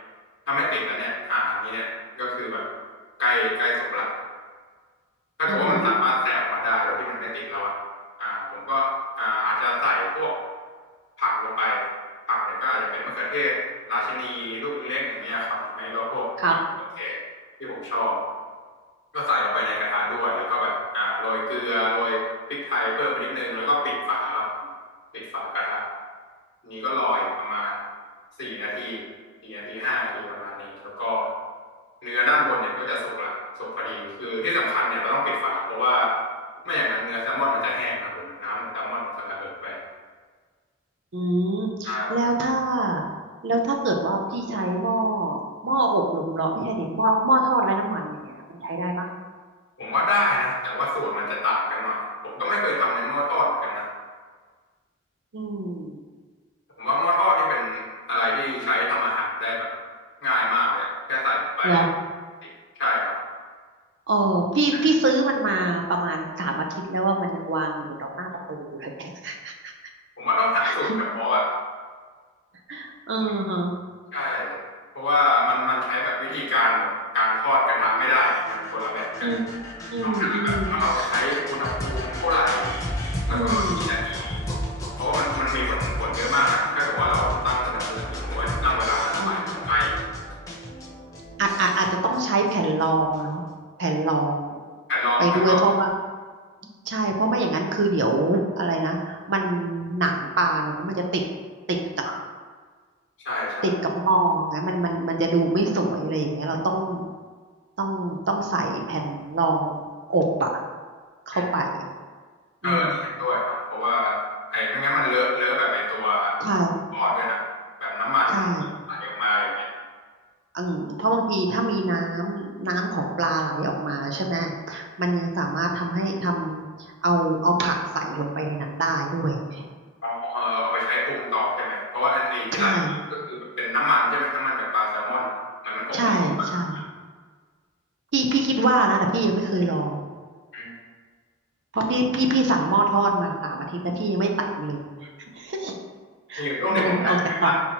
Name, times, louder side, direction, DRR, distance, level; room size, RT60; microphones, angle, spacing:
voice 1, 0.5-2.7 3.2-4.2 5.4-7.8 8.2-10.3 11.2-11.9 12.3-13.6 13.9-16.6 17.0-17.2 17.6-18.2 19.1-22.2 22.5-24.5 25.1-25.9 26.6-27.9 28.4-29.0 29.4-31.3 32.0-36.2 36.6-39.8 41.8-42.1 49.8-53.9 56.8-59.8 60.2-61.8 62.4-62.5 62.8-63.2 70.2-71.5 74.1-74.6 74.9-79.4 80.0-82.7 83.3-84.4 85.0-90.0 94.9-95.6 103.2-103.7 111.3-111.4 112.6-116.4 116.9-117.4 117.8-118.5 118.9-119.7 130.0-132.8 133.3-135.4 135.6-136.0 136.7-136.8 140.5-140.7 146.4-147.2 147.4-147.5, left 1 dB, 70° left, -5 dB, 1.2 m, -25 dB
voice 2, 5.5-5.8 16.4-16.5 41.1-43.0 43.4-49.1 55.3-56.0 61.6-61.9 64.1-69.7 70.6-70.9 72.7-73.7 79.2-79.4 79.9-80.7 83.3-83.8 89.2-89.4 91.4-93.4 93.8-94.6 95.2-95.9 96.9-101.2 101.7-101.8 103.6-107.0 107.8-109.8 110.1-110.5 111.3-111.8 112.6-112.9 116.4-116.7 118.3-118.6 120.5-129.7 132.6-132.9 135.9-136.8 138.1-140.0 141.7-144.8 145.3-145.7 146.3-146.4 146.7-147.5, right 2 dB, 70° right, 3 dB, 0.6 m, -24 dB
sound 1, 77.8-93.3, left 1 dB, 20° left, 0.6 m, -33 dB
4.3 x 4.2 x 2.7 m, 1.5 s
head